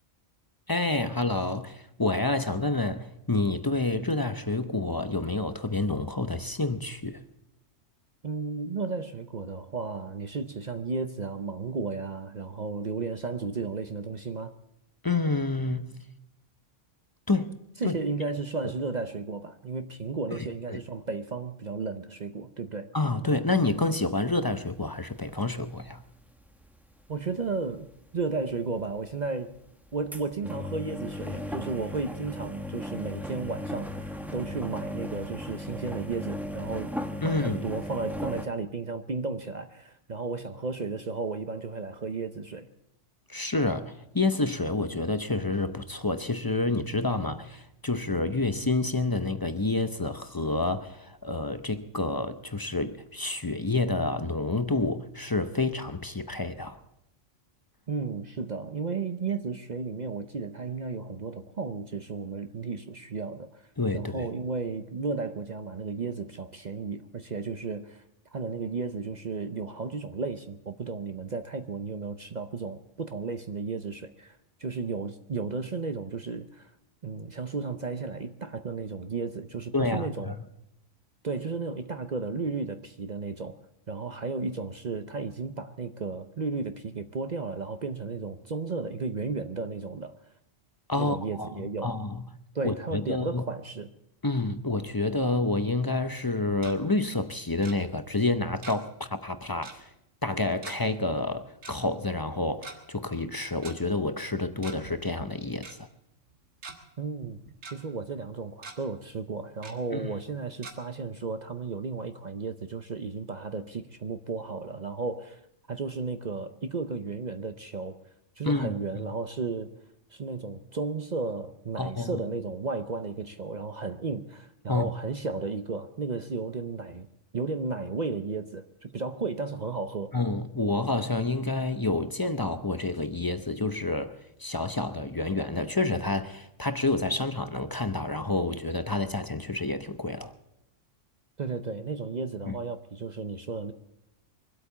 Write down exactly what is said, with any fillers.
哎，Hello，我呀想问问你对热带水果有没有特别浓厚的兴趣？嗯，热带水果的话，你是指像椰子啊、芒果呀，然后榴莲、山竹这种类型的东西吗？嗯，对对这些应该是算是热带水果吧，因为苹果那些应该是算北方比较冷的水果，对不对？啊，对，那你更喜欢热带水果还是北方水果呀？我觉得热带水果吧，我现在我我经常喝椰子水，就是我会经常就是每天晚上都去买那个就是新鲜的椰子，然后买很嗯，多放在放在家里冰箱冰冻起来，然后我想喝水的时候，我一般就会来喝椰子水。是椰子水，我觉得确实是不错。其实你知道吗？就是越新鲜的那个椰子和呃这个就是血液的浓度是非常匹配的。嗯，是的，因为椰子水里面，我记得它应该有很多的矿物质是我们人体所需要的。然后，对对。因为热带国家嘛，那个椰子比较便宜，而且就是它的那个椰子就是有好几种类型。我不懂你们在泰国你有没有吃到不种不同类型的椰子水？就是有有的是那种就是嗯，像树上摘下来一大个那种椰子，就是不对呀，是那种对，就是那种一大个的绿绿的皮的那种。然后还有一种是它已经把那个绿绿的皮给剥掉了，然后变成那种棕色的一个圆圆的那种的那种椰子也哦有。哦，对，我它有两个觉得。款式。嗯，我觉得我应该是绿色皮的那个，直接拿刀啪啪啪，大概开个口子，然后就可以吃。我觉得我吃的多的是这样的叶子。嗯，其实我这两种款都有吃过，然后我现在是发现说他们有另外一款椰子，就是已经把它的皮给全部剥好了，然后它就是那个一个个圆圆的球，就是很圆，然嗯，后是是那种棕色奶色的哦那种外观的一个球，然后很硬，然后哦很小的一个，那个是有点奶有点奶味的椰子，就比较贵，但是很好喝。嗯，我好像应该有见到过这个椰子，就是小小的、圆圆的，确实它它只有在商场能看到，然后我觉得它的价钱确实也挺贵了。对对对，那种椰子的话，要比就是你说的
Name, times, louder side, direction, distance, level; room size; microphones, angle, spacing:
voice 1, 0.7-7.2 15.0-16.0 17.3-17.5 17.8-18.0 20.4-20.8 22.9-26.0 37.2-37.6 43.3-56.8 63.8-64.3 79.7-80.3 90.9-92.2 92.6-93.4 94.2-99.9 100.2-105.9 109.9-110.0 118.4-118.7 121.8-122.2 124.7-124.9 130.1-134.1 134.4-140.3 142.5-142.6, left 2 dB, 25° left, 0.5 m, -29 dB
voice 2, 8.2-14.6 17.8-22.9 27.1-29.5 29.9-36.9 37.2-42.7 57.9-63.6 63.9-68.0 68.3-76.7 77.0-80.3 81.2-83.6 83.9-90.2 91.0-92.0 92.5-93.9 107.0-107.4 107.7-115.4 115.7-118.0 118.4-119.7 120.1-127.1 127.3-130.1 141.4-143.7, right 4 dB, 45° right, 0.7 m, -34 dB
sound 1, 23.6-26.4 27.4-27.5 27.7-27.8 28.2-28.3 28.5-28.9 29.2-29.4 29.9-38.5, left 1 dB, ahead, 0.9 m, -36 dB
Tick-tock, 96.3-96.7 97.6-97.7 98.6-99.0 99.2-99.3 99.6-99.8 100.6-100.8 101.6-101.7 102.5-102.8 103.6-103.7 104.5-104.9 105.2-105.3 105.6-105.7 106.3-106.7 107.2-107.7 108.2-108.3 108.6-108.8 109.6-109.7 110.6-110.7, right 4 dB, 85° right, 2.1 m, -42 dB
23.5 x 8.4 x 7.0 m
omnidirectional pair, 1.3 m